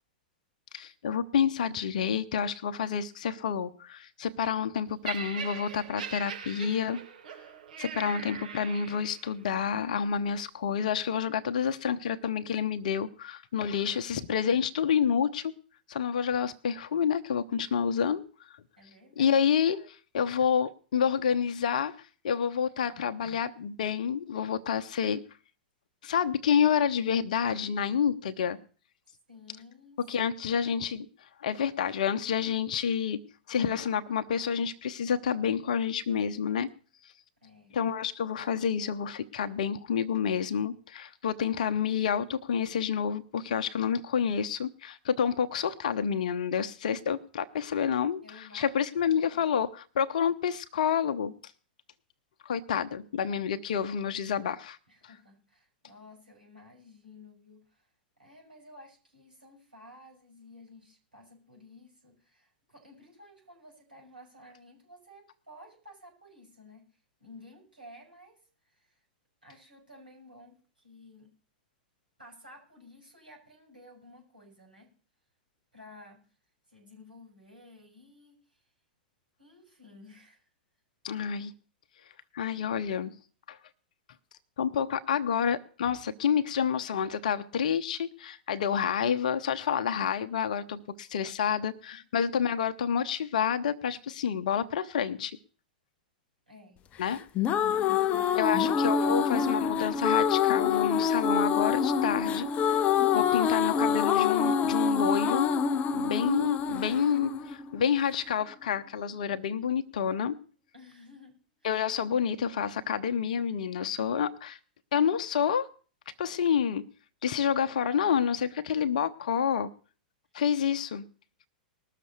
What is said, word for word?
Eu vou pensar direito, eu acho que vou fazer isso que você falou. Separar um tempo para mim, vou voltar para terapia, separar um tempo para mim, vou estudar, arrumar minhas coisas. Acho que eu vou jogar todas as tranqueiras também que ele me deu no lixo, esses presentes tudo inútil. Só não vou jogar os perfumes, né, que eu vou continuar usando. É E verdade. aí eu vou me organizar, eu vou voltar a trabalhar bem, vou voltar a ser, sabe, quem eu era de verdade, na íntegra? Sim, Porque antes sim. de a gente, é verdade, antes de a gente se relacionar com uma pessoa, a gente precisa estar bem com a gente mesmo, né? Então, eu É. acho que eu vou fazer isso, eu vou ficar bem comigo mesmo, vou tentar me autoconhecer de novo, porque eu acho que eu não me conheço, que eu tô um pouco surtada, menina, não deu, não sei se deu pra perceber, não. Eu Acho que é por isso que minha amiga imagino. falou, procura um psicólogo. Coitada da minha amiga que ouve meus desabafos. Nossa, eu imagino, viu? É, mas eu acho que são fases e a gente passa por isso. Co- E principalmente quando você tá em um relacionamento, você pode passar por isso, né? Ninguém quer, mas acho também bom que passar por isso e aprender alguma coisa, né? Pra se desenvolver e, enfim. Ai, ai, olha, tô um pouco agora, nossa, que mix de emoção. Antes eu tava triste, aí deu raiva, só de falar da raiva, agora eu tô um pouco estressada, mas eu também agora tô motivada pra, tipo assim, bola pra frente, É. né? Eu acho que eu vou fazer uma mudança radical. Vou no salão agora de tarde. Vou pintar meu cabelo de um, de um loiro, bem, bem, bem radical, ficar aquelas loiras bem bonitona. Eu já sou bonita, eu faço academia, menina. Eu sou, eu não sou, tipo assim, de se jogar fora, não. Eu não sei porque aquele bocó fez isso.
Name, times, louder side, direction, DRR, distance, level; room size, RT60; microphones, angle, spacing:
voice 1, 0.7-7.0 7.8-15.5 15.9-18.2 19.2-21.9 22.2-25.2 26.0-28.6 30.1-31.1 31.4-33.2 33.5-36.7 37.7-51.3 52.4-54.8 81.0-81.5 82.3-83.1 83.5-83.6 84.6-95.4 97.0-97.2 98.3-110.4 111.6-114.6 114.9-115.7 116.2-116.8 117.2-119.7 120.3-121.0, left 7 dB, 60° left, 10 dB, 0.9 m, -29 dB
Laughter, 5.0-9.3 10.1-10.3, right 6 dB, 65° right, 2.0 m, -40 dB
voice 2, 18.8-19.5 29.3-30.0 30.3-30.4 37.4-37.8 48.2-49.5 54.9-57.9 58.2-69.0 69.4-71.3 72.2-74.9 75.7-76.2 76.7-78.7 79.4-80.5 91.9-92.0 96.5-96.8 97.7-98.6 110.7-111.8, left 1 dB, 85° right, 1 dB, 7.5 m, -53 dB
sound 1, 97.1-108.2, left 7 dB, 25° left, 0.6 m, -26 dB
19.5 x 6.7 x 6.8 m, 0.40 s
figure-of-eight pair, 100°, 5 cm